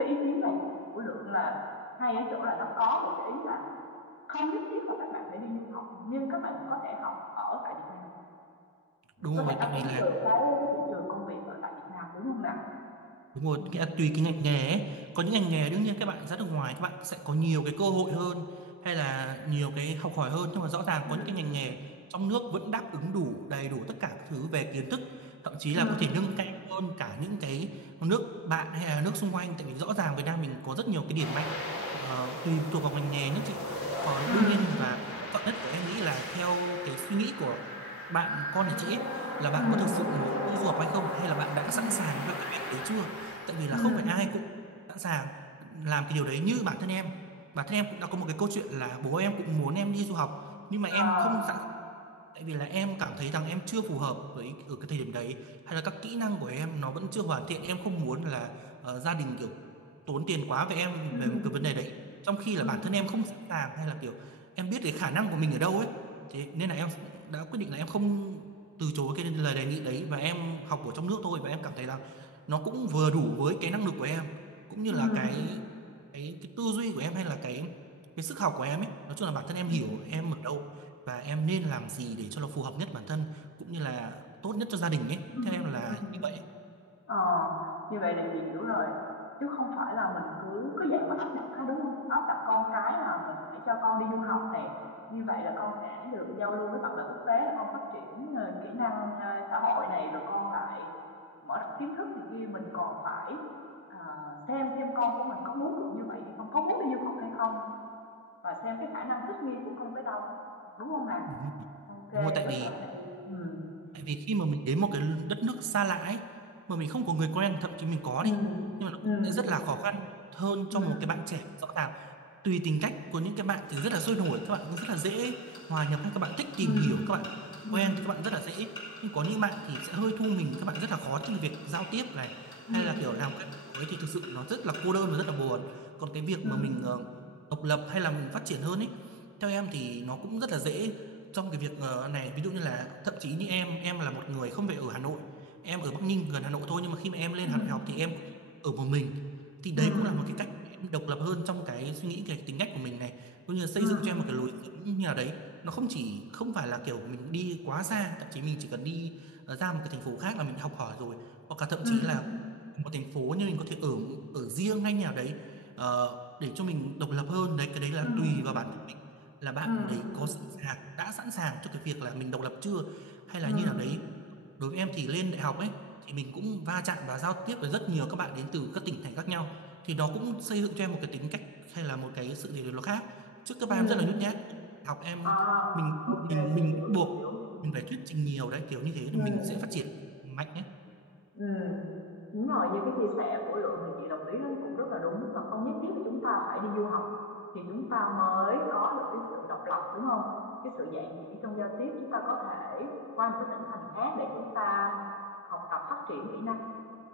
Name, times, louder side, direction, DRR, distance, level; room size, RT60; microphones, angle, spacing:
voice 1, 0.0-1.6 2.0-3.6 4.3-8.1 9.2-12.6 13.6-13.8 21.1-21.4 25.7-26.1 34.3-34.7 39.5-40.0 41.7-42.0 43.7-44.1 50.9-51.4 61.1-61.5 62.6-62.8 74.9-75.4 79.7-79.9 85.3-86.2 87.1-87.5 87.9-88.9 89.4-94.7 95.1-100.9 101.4-103.4 103.9-107.6 108.4-110.3 110.8-111.3 111.9-113.6 118.2-118.6 119.0-119.4 120.7-120.9 126.6-127.0 127.6-128.0 132.7-133.1 136.4-136.8 147.4-147.7 149.7-150.1 153.8-154.1 161.8-162.2 168.0-168.3 169.6-170.3 173.4-173.8 175.2-175.4 183.7-184.1 185.2-185.8 186.1-187.8 189.1-189.6 191.3-191.8 192.3-197.1 197.5-200.3 200.6-202.9 203.2-205.0 205.4-206.6, left 2 dB, 55° left, 2 dB, 1.6 m, -32 dB
voice 2, 9.2-10.0 13.3-18.5 18.8-21.8 22.1-25.1 25.4-33.6 34.0-35.0 35.3-37.6 38.1-44.3 44.9-45.3 45.6-47.2 47.5-50.3 50.7-51.6 52.4-58.5 58.8-59.5 60.1-61.9 62.2-64.1 64.6-65.9 66.3-68.4 68.8-74.3 74.7-75.6 76.1-77.7 78.2-80.6 81.1-83.3 83.6-86.4 111.3-111.5 112.1-112.7 113.9-116.2 116.7-118.3 118.8-119.0 119.2-121.9 122.4-125.4 125.7-127.2 127.7-128.7 129.0-132.3 132.7-135.6 136.0-137.1 137.5-139.0 139.4-141.0 141.3-145.2 145.6-148.1 148.6-149.1 149.6-150.5 150.8-153.1 153.5-159.2 159.5-161.2 161.5-162.2 162.8-165.4 165.8-168.7 169.4-170.3 170.6-173.0 173.3-174.0 174.6-175.8 176.1-179.6 179.8-181.4 181.7-183.1 183.5-184.3 184.8-185.3 185.7-187.1 187.6-189.8 190.2-190.7, right 4 dB, 85° right, 9 dB, 0.5 m, -32 dB
sound 1, 31.2-43.9, left 1 dB, 80° left, 2.8 m, -36 dB
sound 2, 123.6-135.4, left 1 dB, 20° left, 2.2 m, -45 dB
12.0 x 8.9 x 7.8 m, 2.5 s
head